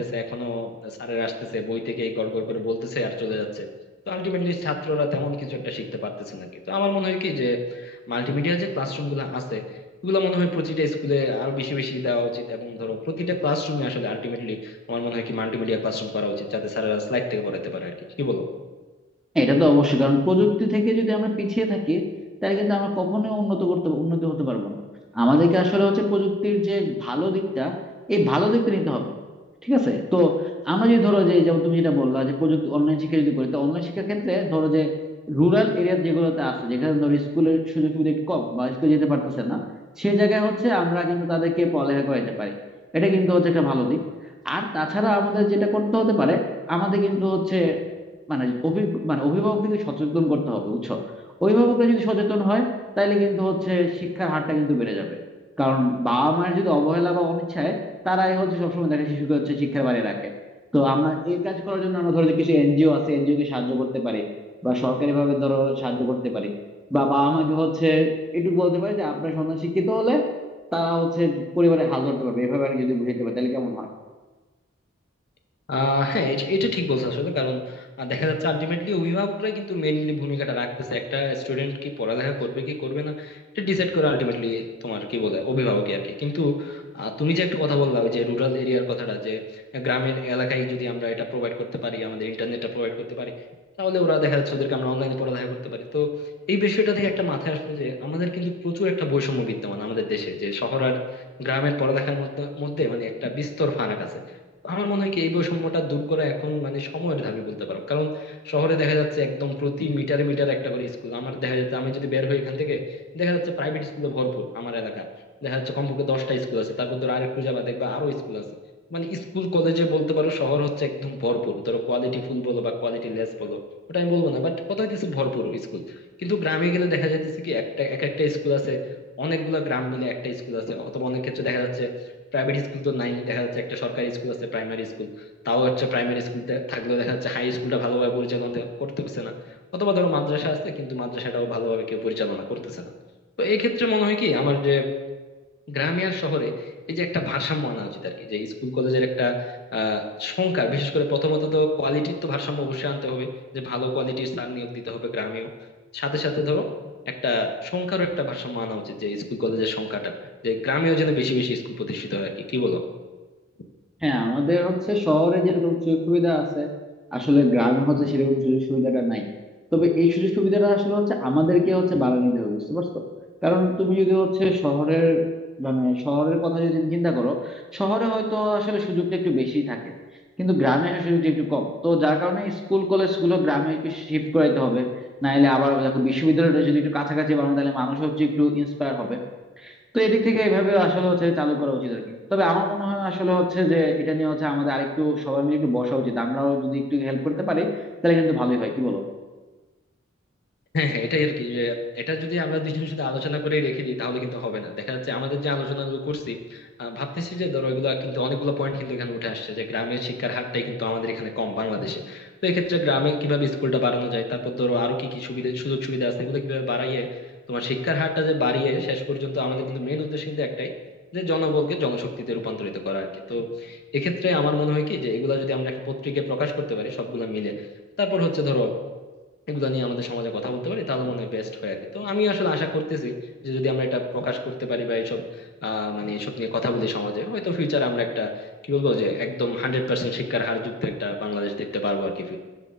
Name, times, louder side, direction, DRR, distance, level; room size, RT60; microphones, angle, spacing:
voice 1, 0.0-3.7 4.1-9.6 10.0-18.5 75.7-89.4 89.7-93.3 93.8-96.1 96.5-104.2 104.6-112.8 113.1-115.0 115.4-118.4 118.9-123.6 123.9-128.8 129.2-131.9 132.3-135.1 135.4-139.3 139.7-142.9 143.4-144.8 145.7-153.3 153.5-155.5 155.9-156.7 157.1-160.1 160.4-162.8 200.7-217.1 217.5-220.7 221.1-227.6 228.0-228.7 229.5-233.1 233.4-242.4, left 2 dB, 55° left, 6 dB, 0.5 m, -26 dB
voice 2, 19.3-22.0 22.4-24.8 25.1-27.7 28.1-29.1 29.6-30.3 30.6-34.9 35.3-39.6 40.0-42.5 42.9-44.0 44.4-46.4 46.7-47.8 48.3-51.0 51.4-52.7 53.0-55.2 55.6-57.7 58.0-60.3 60.7-64.2 64.6-66.5 66.9-70.2 70.7-73.9 164.0-166.7 167.1-169.3 169.7-172.9 173.4-175.2 175.6-179.8 180.4-184.9 185.2-189.2 189.6-197.7 198.0-199.0, left 1 dB, 5° right, 2 dB, 0.6 m, -22 dB
6.1 x 5.6 x 3.7 m, 1.2 s
head